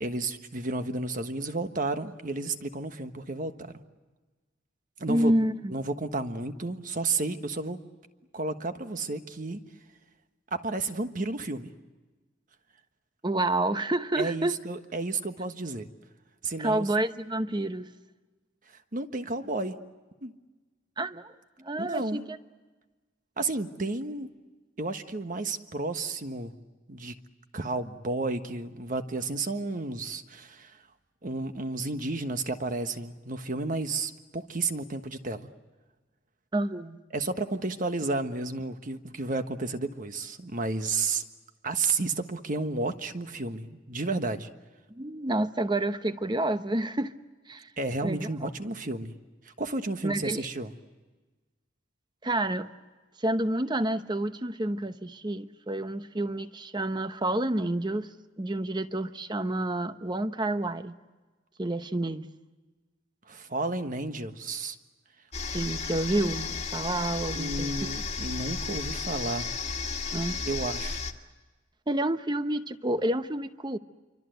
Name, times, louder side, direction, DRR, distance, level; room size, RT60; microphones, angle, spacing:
voice 1, 0.0-3.8 5.0-5.3 5.7-7.8 8.3-9.6 10.5-11.7 14.2-15.9 16.4-16.9 18.9-19.8 20.2-20.3 21.8-22.2 23.4-24.3 24.8-26.5 26.9-27.1 27.5-30.8 31.2-35.5 37.1-41.2 41.6-44.5 47.8-49.1 49.4-50.7 63.3-64.8 67.3-69.5 70.5-71.0, right 3 dB, 40° right, 8 dB, 1.4 m, -32 dB
voice 2, 5.1-5.7 13.2-14.6 16.6-17.9 21.0-21.3 21.6-22.4 36.5-37.0 44.9-47.1 47.5-47.7 48.0-48.5 50.0-50.5 52.2-52.7 53.2-58.1 58.4-60.9 61.6-62.3 65.5-67.7 70.1-70.4 71.9-73.8, right 1 dB, 20° right, 11 dB, 0.9 m, -29 dB
sound 1, 65.3-71.1, left 4 dB, 30° left, 1.7 m, -33 dB
27.5 x 24.5 x 7.9 m, 1.3 s
head